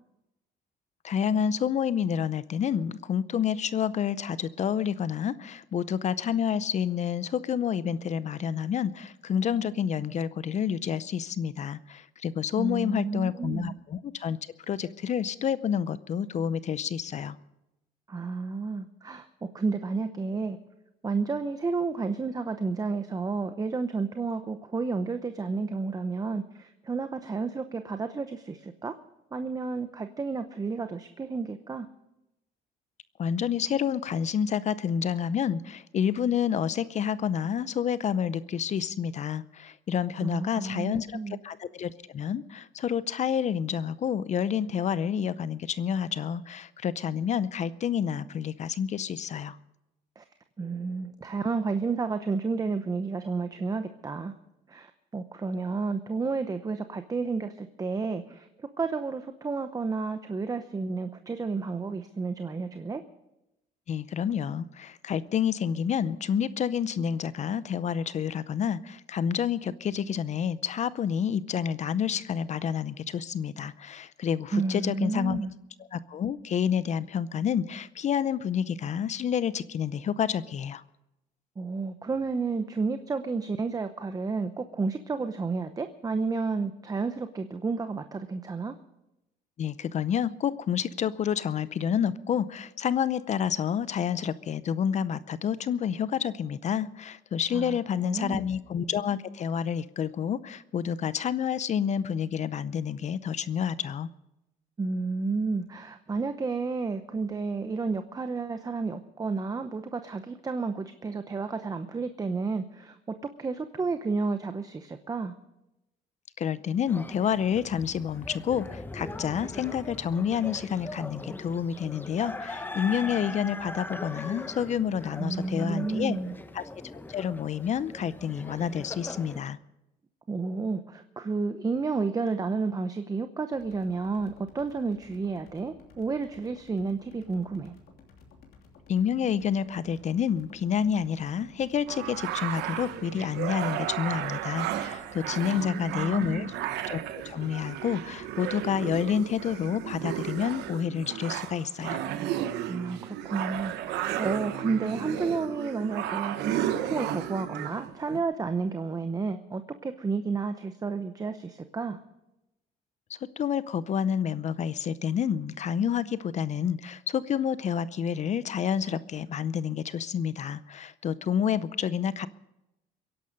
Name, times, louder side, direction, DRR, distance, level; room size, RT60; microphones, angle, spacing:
voice 1, 1.0-14.4 14.7-17.4 33.2-41.1 41.4-49.6 63.9-75.4 75.9-80.8 89.6-104.1 116.4-126.2 126.5-126.6 127.1-129.6 138.9-146.5 146.9-152.0 163.1-172.3, left 8 dB, 45° left, 17 dB, 0.6 m, -29 dB
voice 2, 12.6-13.7 18.1-20.6 21.0-29.0 29.3-31.9 40.2-41.4 50.2-50.3 50.6-54.3 54.7-58.5 58.8-63.0 74.5-75.5 81.6-88.8 97.5-98.4 104.8-115.3 125.2-126.3 130.3-137.7 145.5-146.5 152.7-162.0, right 4 dB, 20° right, 9 dB, 0.8 m, -31 dB
sound 1, 116.9-129.4, left 2 dB, 10° left, 0.9 m, -41 dB
sound 2, 133.5-150.7, left 5 dB, 65° left, 3.1 m, -56 dB
sound 3, 141.9-158.2, right 12 dB, 85° right, 1.0 m, -33 dB
23.0 x 11.0 x 5.2 m, 0.91 s
cardioid pair, 110°, 17 cm